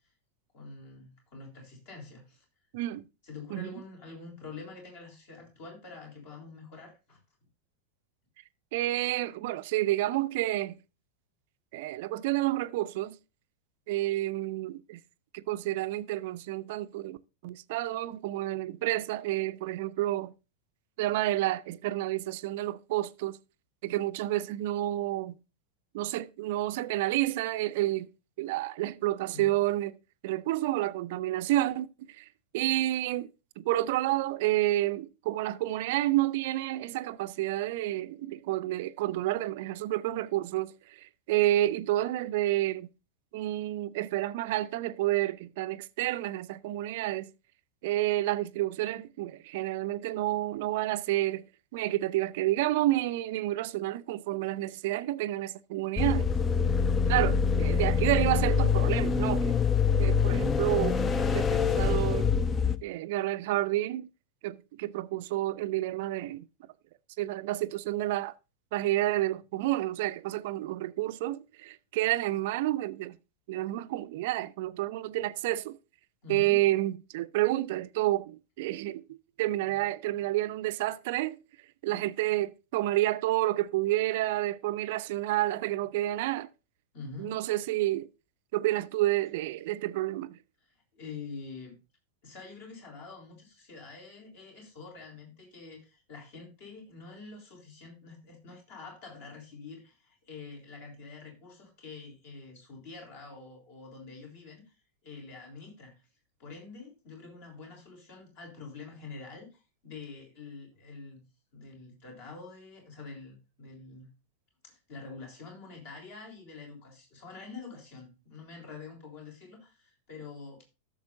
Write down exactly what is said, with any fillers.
con, con nuestra existencia. Mm, ¿Se te ocurre ujú. algún, algún problema que tenga la sociedad actual para que podamos mejorar? Eh, bueno, sí, digamos que eh, la cuestión de los recursos, eh, es que considerar la intervención tanto del Estado como de la empresa, eh, por ejemplo, el tema de la externalización de los costos, de que muchas veces no, no se, no se penaliza el- el- la, la explotación de recursos o la contaminación. Y por otro lado, eh, como las comunidades no tienen esa capacidad de, de con- de controlar, de manejar sus propios recursos, eh, y todo es desde mm, esferas más altas de poder que están externas a esas comunidades, eh, las distribuciones eh, generalmente no, no van a ser muy equitativas, que digamos, ni, ni muy racionales conforme a las necesidades que tengan esas comunidades. Claro, eh, de aquí deriva ciertos problemas, ¿no? Que, que, por ejemplo, el pensador eh, Garrett Hardin, que, que propuso el dilema de, bueno, sí, la, la situación de la tragedia de los comunes, o sea, qué pasa cuando los recursos quedan en manos de, de las de las mismas comunidades, cuando todo el mundo tiene acceso. Ujú. Eh, se pregunta, ¿esto eh, terminaría, terminaría en un desastre? La gente tomaría todo lo que pudiera de forma irracional hasta que no quede nada. Ujú. No sé si, ¿qué opinas tú de, de- de este problema? Eh, o sea, yo creo que se ha dado en muchas sociedades eh, eso realmente, que la gente no es lo suficiente, no, es- no está apta para recibir eh, la cantidad de recursos que eh, su tierra o, o donde ellos viven eh, le administra. Por ende, yo creo que una buena solución al problema general de el- el- del tratado de, o sea, del, del- de la regulación monetaria y de la educación, o sea, bueno, es la educación, no me enredé un poco al decirlo, pero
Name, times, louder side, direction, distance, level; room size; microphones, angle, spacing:
voice 1, 0.5-2.4 3.2-7.2 29.3-29.5 57.1-57.5 76.2-76.6 86.9-87.4 90.7-91.8 92.2-104.7 105.0-106.1 106.4-111.2 111.5-114.1 114.6-120.6, left 4 dB, 50° left, 3.6 m, -46 dB
voice 2, 2.7-3.1 3.5-3.7 8.7-10.8 11.7-13.2 13.9-15.0 15.3-17.2 17.4-20.3 21.0-23.4 23.8-25.3 25.9-28.1 28.4-30.0 30.2-31.9 32.2-32.3 32.5-33.3 33.6-42.9 43.3-47.3 47.8-51.4 51.7-56.3 57.1-59.6 60.0-62.3 62.8-64.1 64.4-66.5 67.2-68.3 68.7-73.2 73.5-75.8 76.3-79.0 79.4-81.4 81.8-86.5 87.2-88.1 88.5-90.4, right 16 dB, 50° right, 0.5 m, -29 dB
Maserati Exhaust all, 56.0-62.8, left 6 dB, 20° left, 0.6 m, -25 dB
14.5 x 6.8 x 2.6 m
figure-of-eight pair, 90°, 0 cm